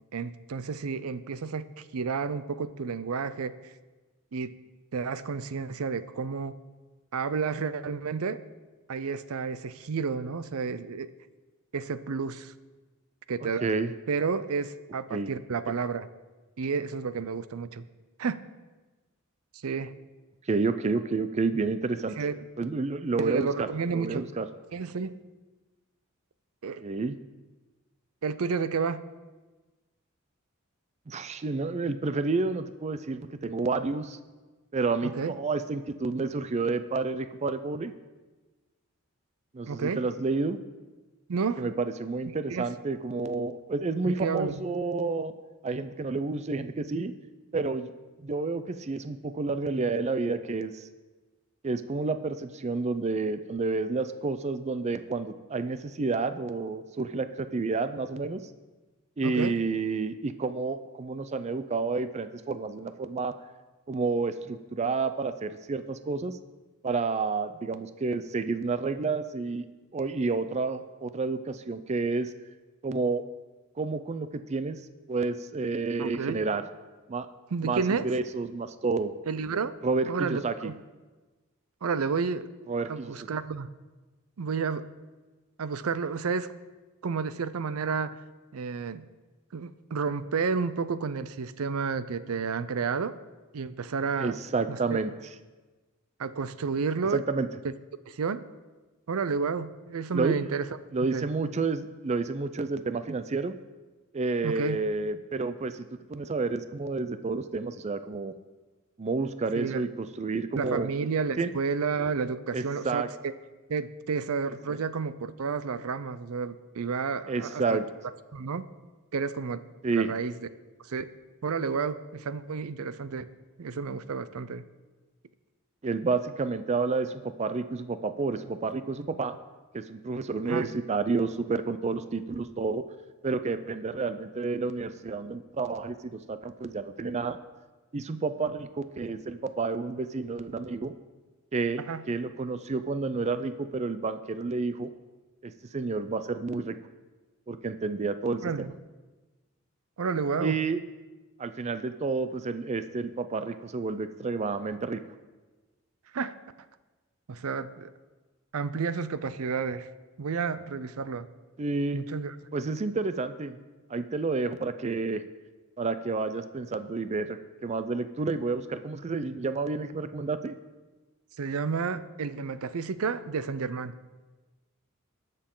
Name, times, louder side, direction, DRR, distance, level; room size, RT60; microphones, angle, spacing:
voice 1, 0.1-3.7 4.3-4.5 4.9-6.5 7.1-8.4 8.9-11.1 11.7-12.5 13.3-13.7 14.1-16.1 16.6-17.8 18.2-18.4 19.5-19.9 22.2-22.5 23.2-24.3 24.7-25.2 26.6-26.8 28.2-29.0 35.0-35.3 39.7-40.0 41.3-41.6 42.5-42.7 44.0-44.6 59.2-59.6 76.0-76.4 77.5-78.0 79.3-79.7 80.1-80.7 81.8-82.4 82.8-83.7 84.4-84.8 85.6-86.5 87.0-88.2 88.5-89.0 89.5-93.2 93.5-94.4 94.7-95.0 96.2-97.2 98.1-98.4 99.1-100.7 101.1-101.3 104.4-104.8 109.6-109.8 110.6-113.3 113.7-117.8 118.3-118.7 119.1-119.6 119.9-120.3 120.9-121.1 121.4-123.3 123.6-124.6 130.5-130.7 141.9-142.0 148.4-148.7 150.0-150.5 156.1-156.3 157.3-157.9 158.5-159.9 160.2-161.3 161.9-162.4 171.4-173.9, right 5 dB, 90° right, 14 dB, 0.5 m, -31 dB
voice 2, 13.6-13.9 15.1-15.3 20.5-22.2 22.6-24.5 26.8-27.2 31.1-34.2 34.7-37.9 39.5-40.6 41.6-45.3 45.6-47.1 47.5-47.9 48.2-50.8 51.6-58.4 59.2-63.3 63.9-66.3 66.8-69.7 69.9-72.3 72.8-73.2 73.8-74.8 75.1-76.6 77.1-77.3 77.6-79.1 79.8-80.7 82.7-83.1 94.2-95.1 97.1-97.5 100.1-100.4 100.9-103.6 104.1-108.3 109.0-110.9 111.4-111.5 112.5-113.1 114.7-114.8 117.3-117.8 119.8-120.1 125.8-129.3 129.7-132.8 133.2-137.4 137.9-140.9 141.5-141.8 142.1-144.9 145.4-146.8 147.5-148.4 150.4-150.8 151.4-155.0 161.6-162.0 162.5-163.6 163.9-165.2 165.8-170.5, right 4 dB, 30° right, 11 dB, 0.4 m, -30 dB
20.0 x 6.6 x 3.8 m, 1.2 s
head